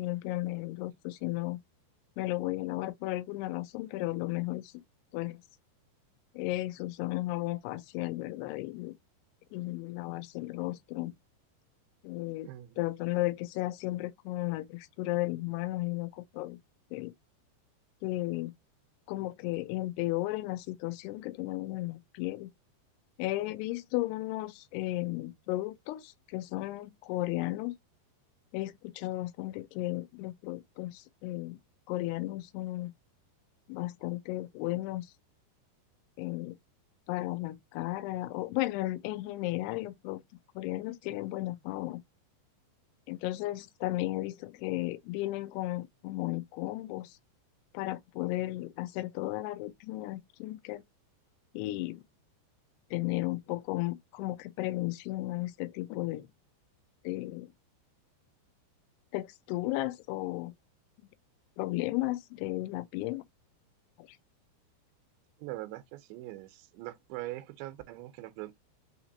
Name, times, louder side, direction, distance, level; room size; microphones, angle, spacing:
voice 1, 0.0-1.6 2.2-4.7 5.1-5.4 6.3-9.0 9.5-11.1 12.0-12.5 12.8-16.6 16.9-17.1 18.0-18.5 19.1-22.5 23.2-27.7 28.5-31.6 31.9-32.9 33.7-35.1 36.2-36.6 37.1-40.2 40.6-42.0 43.1-47.2 47.7-50.8 51.5-52.0 52.9-56.3 57.0-57.5 59.1-60.5 61.6-63.2 64.0-64.2, left 18 dB, 85° left, 2.5 m, -34 dB
voice 2, 12.4-12.9 65.4-68.5, right 17 dB, 80° right, 2.8 m, -42 dB
6.6 x 2.9 x 2.6 m
omnidirectional pair, 5.2 m